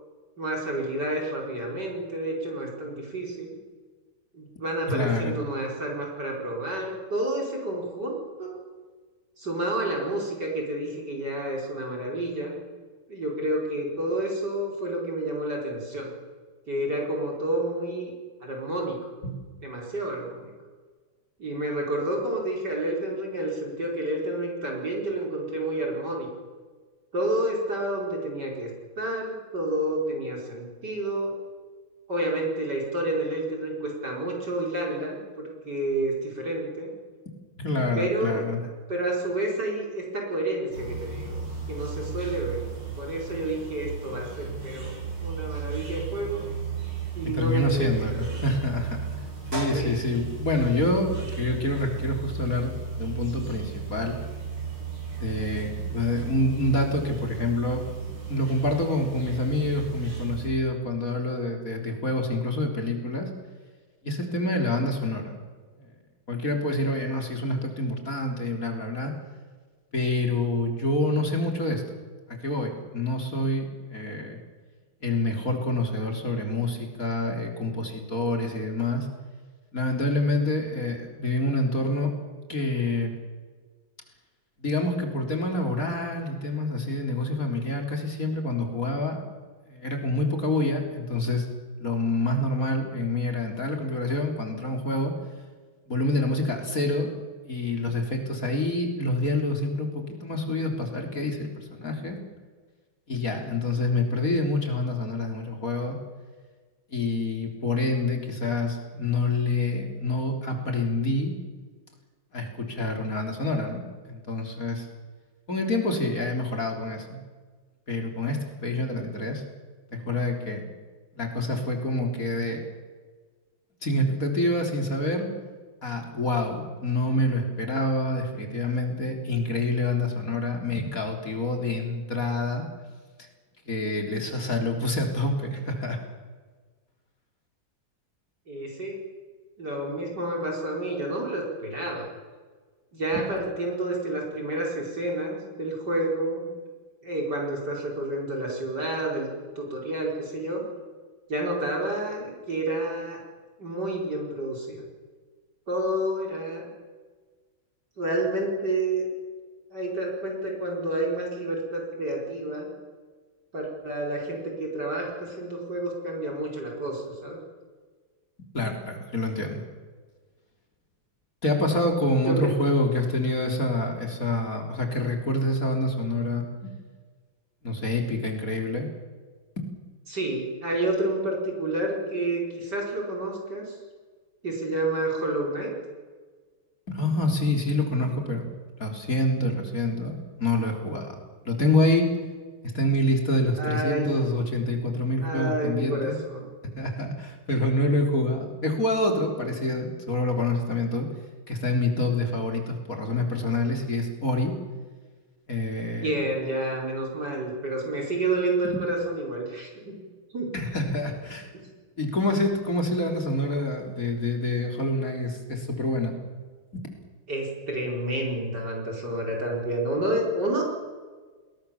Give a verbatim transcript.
nuevas habilidades rápidamente, de hecho no es tan difícil. Van apareciendo Claro. nuevas armas para probar. Todo ese conjunto, sumado a la música que te dije que ya es una maravilla, yo creo que todo eso fue lo que me llamó la atención, que era como todo muy armónico, demasiado armónico. Y me recordó, como te dije, al Elden Ring, en el sentido que el Elden Ring también yo lo encontré muy armónico. Todo estaba donde tenía que estar, todo tenía sentido. Obviamente la historia del Elden Ring cuesta mucho hilarla, porque es diferente, Claro, pero, claro. pero a su vez hay esta coherencia que te digo, que no se suele ver. Por eso yo dije esto va a ser pero una maravilla de juego y Y no me termino siendo. arrepiento. Sí, sí, Sí, sí. Bueno, yo, yo quiero, quiero justo hablar de un punto principal, de, de un, un dato que, por ejemplo, lo comparto con, con mis amigos, con mis conocidos, cuando hablo de, de- de juegos, incluso de películas, y es el tema de la banda sonora. Cualquiera puede decir, oye, no, sí es un aspecto importante, bla, bla, bla, pero yo no sé mucho de esto. ¿A qué voy? No soy eh, el mejor conocedor sobre música, eh, compositores y demás. Lamentablemente eh, viví en un entorno que, digamos que por tema laboral y temas así de negocio familiar, casi siempre cuando jugaba era con muy poca bulla, entonces lo más normal en mí era entrar a la configuración, cuando entraba un juego, volumen de la música cero y los efectos ahí, los diálogos siempre un poquito más subidos para saber qué dice el personaje y ya, entonces me perdí de muchas bandas sonoras de muchos juegos y por ende quizás no le no aprendí a escuchar una banda sonora, ¿no? Entonces, con el tiempo sí, he mejorado con eso. Pero con este Expedition treinta y tres, te juro de que la cosa fue como que de sin expectativas, sin saber, a wow, no me lo esperaba, definitivamente, increíble banda sonora, me cautivó de entrada, que les, o sea, lo puse a tope. y sí, lo mismo me pasó a mí, yo no me lo esperaba. Ya partiendo desde las primeras escenas del juego, eh, cuando estás recorriendo la ciudad, el tutorial, qué sé yo, ya notaba que era muy bien producido. Todo era realmente, ahí te das cuenta cuando hay más libertad creativa para la gente que trabaja haciendo juegos, cambia mucho la cosa, ¿sabes? Claro, claro, yo lo entiendo. ¿Te ha pasado con Yo otro creo, juego que has tenido esa, esa, o sea, que recuerdes esa banda sonora, no sé, épica, increíble? sí, hay otro en particular que quizás lo conozcas, que se llama Hollow Knight. Ah, sí, sí lo conozco, pero lo siento, lo siento, no lo he jugado. Lo tengo ahí, está en mi lista de los Ay, trescientos ochenta y cuatro mil juegos ay, mi pendientes, corazón. pero no lo he jugado. He jugado otro parecido, seguro lo conoces también tú, que está en mi top de favoritos por razones personales, y es Ori. Eh, Bien, ya, menos mal, pero me sigue doliendo el corazón igual. ¿Y cómo así, cómo así la banda sonora de, de, de Hollow Knight es es súper buena? Es tremenda banda sonora también. Uno, uno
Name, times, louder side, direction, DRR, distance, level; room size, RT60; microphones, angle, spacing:
voice 1, 0.4-3.6 4.3-8.6 9.4-12.6 13.1-16.1 16.7-18.1 18.4-19.0 19.6-20.5 21.4-26.3 27.1-28.7 29.0-31.3 32.1-36.9 38.0-38.4 38.9-44.9 45.2-46.4 47.1-48.4 49.7-50.0 138.5-138.9 139.6-142.1 142.9-146.5 147.0-149.3 149.6-150.6 151.3-153.2 153.6-154.8 155.7-156.7 158.0-159.1 159.7-162.7 163.5-167.4 172.3-172.5 180.1-183.8 184.4-185.7 193.6-194.1 195.2-196.5 206.0-210.0 210.3-210.5 211.5-211.6 217.3-220.6, right 1 dB, 50° right, -2 dB, 5.4 m, -29 dB
voice 2, 4.9-5.4 19.2-19.4 37.6-38.6 47.4-49.0 49.5-54.2 55.2-57.8 58.3-63.3 64.0-65.3 65.8-65.9 66.3-69.1 69.9-71.8 72.4-74.4 75.0-79.1 79.7-82.1 82.5-83.1 84.6-89.2 89.7-91.5 91.8-95.1 95.9-97.1 97.4-102.2 103.1-106.0 106.9-111.4 112.3-114.9 115.5-117.2 117.9-119.4 119.9-120.7 121.1-122.6 123.8-125.3 125.8-132.7 133.7-136.0 143.1-143.2 168.5-169.6 171.4-176.7 177.6-178.9 186.9-188.4 188.8-191.2 191.5-192.1 192.6-196.2 196.8-201.1 201.5-204.5 205.5-206.1 208.6-208.8 210.5-211.5 212.0-216.2, left 2 dB, 40° left, 3 dB, 4.1 m, -27 dB
sound 1, 40.7-60.5, right 5 dB, 85° right, 8.9 m, -34 dB
29.5 x 21.0 x 7.2 m, 1.5 s
omnidirectional pair, 2.3 m